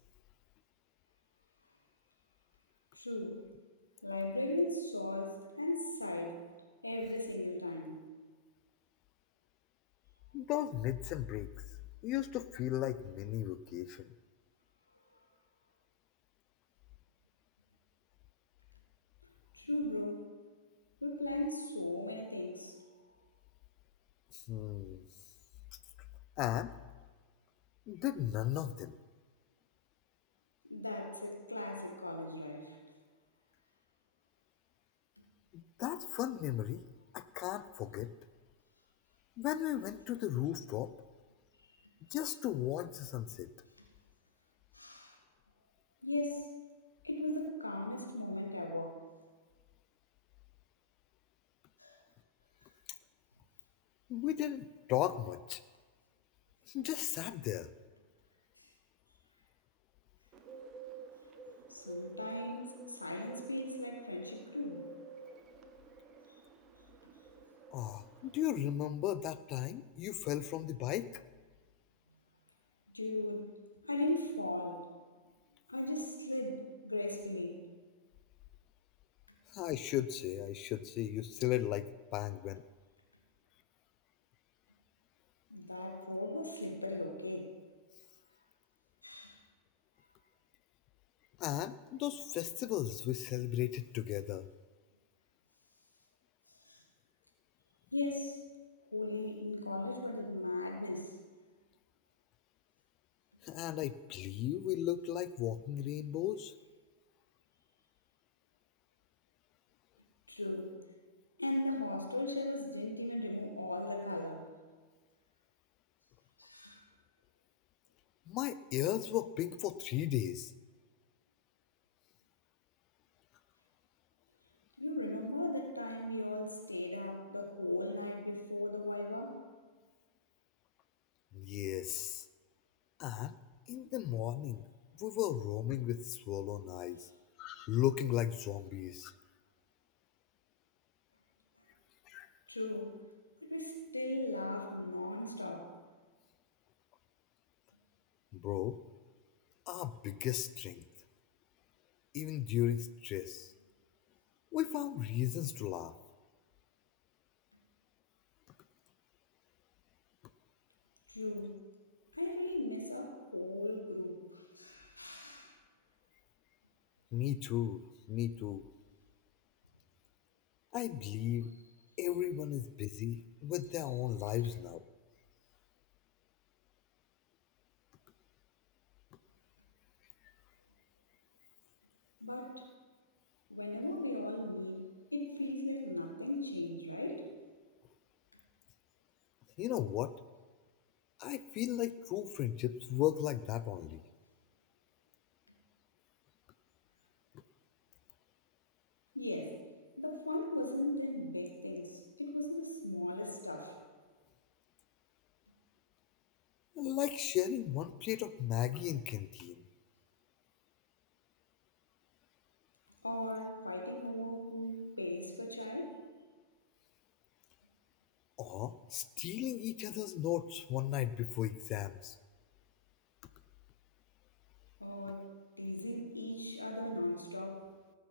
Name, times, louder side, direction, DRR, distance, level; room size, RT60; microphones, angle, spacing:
voice 1, 2.9-3.4 4.0-6.4 6.8-8.0 19.5-20.3 21.0-22.8 30.7-32.8 44.7-45.2 46.0-46.5 47.0-49.0 51.8-52.0 58.6-58.7 61.7-64.8 72.9-73.5 73.8-74.9 75.7-77.6 85.5-87.5 89.0-89.4 96.7-96.8 97.9-98.4 98.9-101.1 110.3-110.7 111.4-114.5 116.4-116.8 124.8-129.4 142.5-143.0 143.5-145.7 161.1-161.5 162.1-165.5 174.3-174.4 182.2-182.7 183.5-184.8 185.1-187.3 199.1-199.6 200.0-203.7 213.0-216.0 224.8-225.2 225.6-227.6, left 1 dB, 85° left, 2 dB, 1.6 m, -38 dB
voice 2, 10.3-11.5 12.0-14.1 24.3-25.0 26.4-26.7 27.9-28.9 35.5-36.8 37.1-38.1 39.4-40.9 42.1-43.5 54.1-55.6 56.7-57.7 67.7-71.2 79.5-82.6 91.4-94.5 103.4-106.5 118.3-120.5 131.3-132.3 133.0-133.3 133.7-134.6 135.0-137.1 137.4-139.1 142.1-142.3 148.3-148.8 149.7-150.8 152.1-153.5 154.5-155.9 167.1-167.8 168.1-168.6 170.7-171.5 172.0-174.8 189.6-190.1 191.2-194.0 206.7-209.6 218.4-222.2, left 13 dB, 40° left, 14 dB, 0.4 m, -36 dB
Bird, 60.3-68.6, right 6 dB, 30° right, 1.1 m, -52 dB
18.5 x 6.3 x 5.8 m, 1.4 s
figure-of-eight pair, 90°, 0 cm